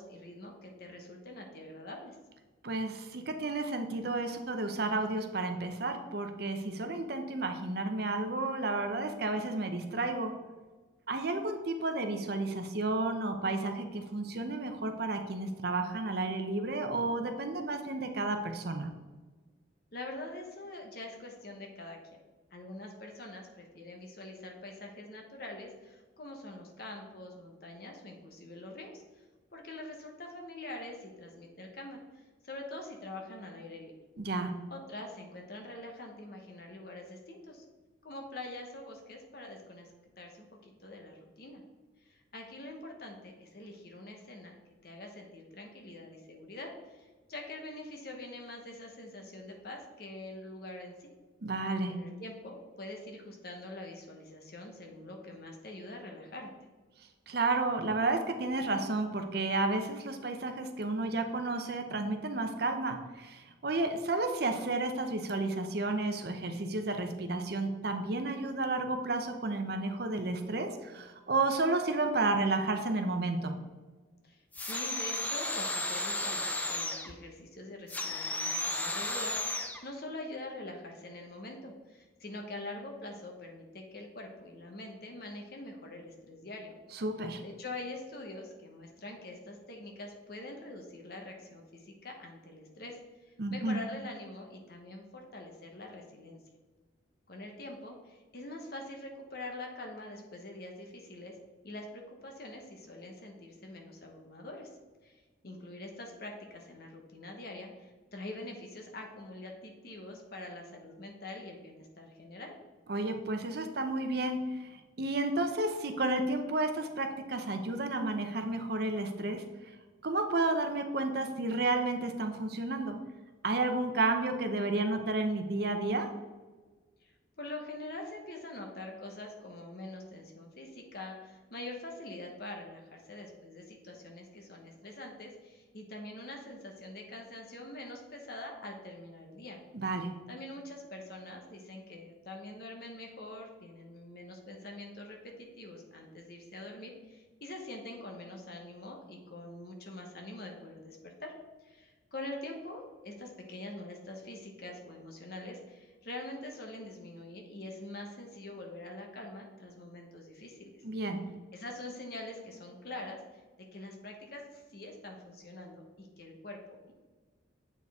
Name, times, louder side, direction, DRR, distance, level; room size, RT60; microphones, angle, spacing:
voice 1, 0.0-2.2 19.9-22.0 22.5-29.2 29.5-33.9 34.7-37.6 38.0-41.6 42.0-51.1 51.9-56.5 74.2-86.7 87.4-96.4 97.3-101.4 101.6-104.7 105.0-112.6 127.0-139.6 140.3-151.3 151.6-160.7 161.5-166.9, left 2 dB, 50° left, 2 dB, 1.0 m, -45 dB
voice 2, 2.6-10.3 11.1-18.9 34.2-34.5 51.4-51.9 57.3-73.5 86.9-87.4 93.4-93.8 112.9-119.7 120.0-123.0 123.4-126.1 139.7-140.1 160.8-161.3, right 2 dB, 55° right, 6 dB, 0.6 m, -32 dB
sound 1, 74.5-77.1 77.9-79.8, left 1 dB, 10° left, 0.4 m, -34 dB
8.1 x 4.5 x 3.5 m, 1.3 s
head